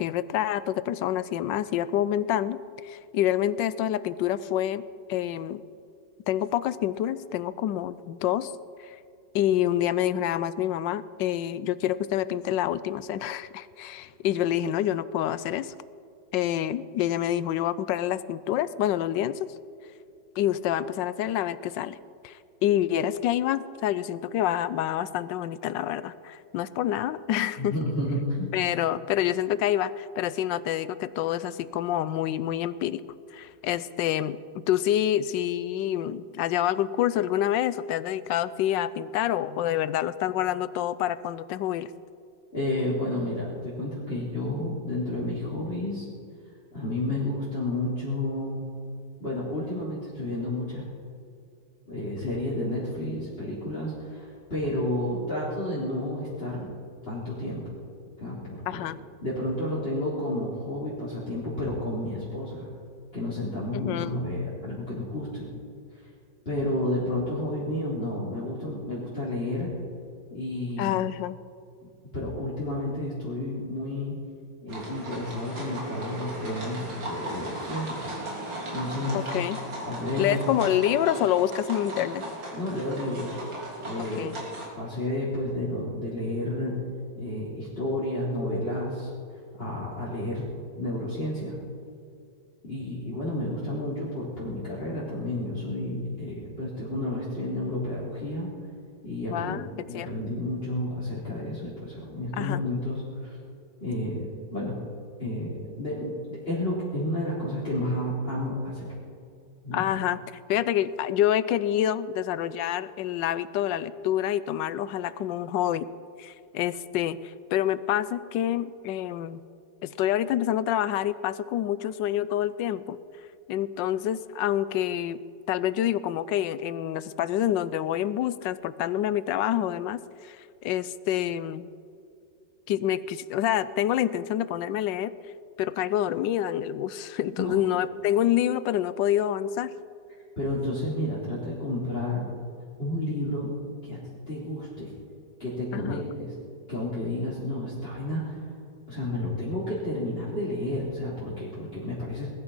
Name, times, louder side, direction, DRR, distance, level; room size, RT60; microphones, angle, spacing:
voice 1, 0.0-4.8 5.1-5.6 6.3-8.5 8.8-9.0 9.3-15.7 16.3-19.5 20.4-22.0 22.2-27.7 28.5-33.0 33.3-41.9 58.7-59.0 63.7-64.2 70.8-71.4 79.1-79.6 80.2-82.2 84.2-84.4 99.3-99.7 99.9-100.1 102.4-102.6 109.7-110.2 110.5-115.9 116.2-119.4 119.8-123.0 123.5-125.2 125.5-131.7 132.7-135.1 135.6-139.7 145.7-146.0, left 11 dB, 80° left, 16 dB, 1.3 m, -27 dB
voice 2, 27.6-28.5 42.5-46.1 46.7-48.6 49.2-50.9 51.9-56.7 57.0-57.7 58.2-58.8 59.2-62.7 63.1-65.5 66.5-69.7 70.3-71.0 72.1-74.1 74.6-78.1 78.7-79.2 79.8-80.5 82.5-83.4 83.8-84.4 84.8-86.8 87.2-89.1 89.6-90.5 90.7-91.6 92.6-98.5 99.0-99.6 99.9-103.4 103.8-104.2 104.5-104.8 105.2-108.9 109.6-109.8 137.4-137.6 140.4-142.2 142.8-143.5 143.8-144.9 145.4-146.3 146.7-148.4 148.9-152.3, left 1 dB, 30° left, -9 dB, 3.8 m, -31 dB
sound 1, 74.7-84.7, right 1 dB, 75° right, 4.1 m, -37 dB
20.5 x 12.5 x 5.6 m, 2.5 s
omnidirectional pair, 2.0 m